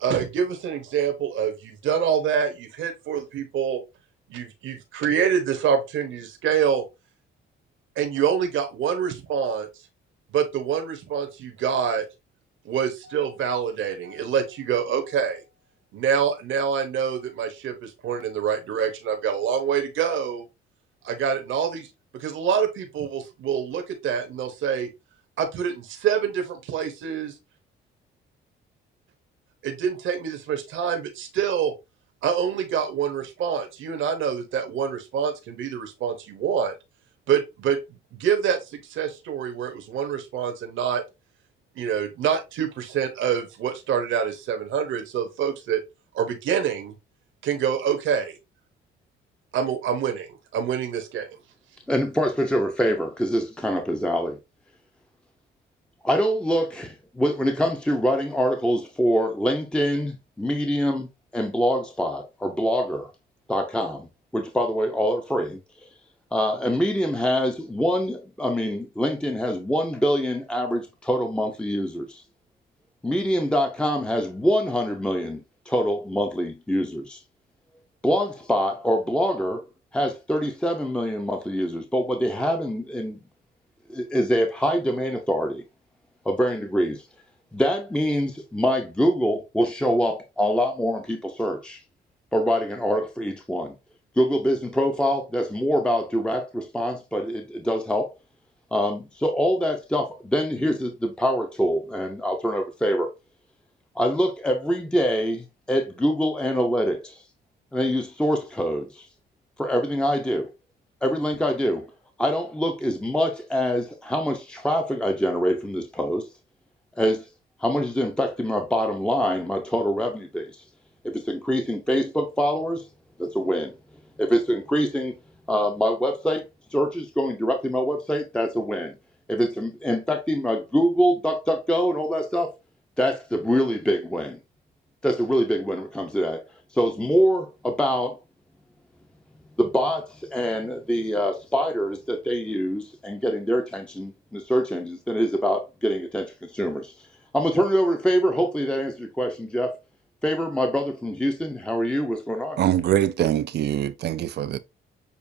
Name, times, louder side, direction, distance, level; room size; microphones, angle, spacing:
voice 1, 0.0-3.8 4.3-6.8 8.0-9.7 10.3-12.0 12.6-15.4 15.9-20.4 21.0-21.9 22.1-24.9 25.4-27.3 29.6-31.7 32.2-36.7 37.3-37.8 38.1-38.6 38.9-41.0 41.8-45.8 46.1-46.9 47.4-48.3 49.5-51.3, right 8 dB, 75° right, 1.0 m, -26 dB
voice 2, 51.9-54.4 56.0-61.1 61.3-63.1 63.5-64.1 64.3-65.9 66.3-72.2 73.0-77.2 78.0-79.7 79.9-83.2 83.9-85.6 86.2-87.0 87.5-91.8 92.3-93.7 94.2-98.1 98.7-103.1 104.0-107.2 107.7-109.1 109.6-110.5 111.0-111.8 112.2-116.3 117.0-117.3 117.6-120.6 121.0-122.9 123.2-123.7 124.2-125.1 125.5-126.4 126.7-128.9 129.3-132.5 133.0-134.4 135.0-136.4 136.7-138.2 139.6-146.9 147.3-149.8 150.2-152.6, equal, 5° left, 0.7 m, -24 dB
voice 3, 152.6-154.6, right 11 dB, 55° right, 0.4 m, -23 dB
6.8 x 2.5 x 2.6 m
cardioid pair, 90°, 20 cm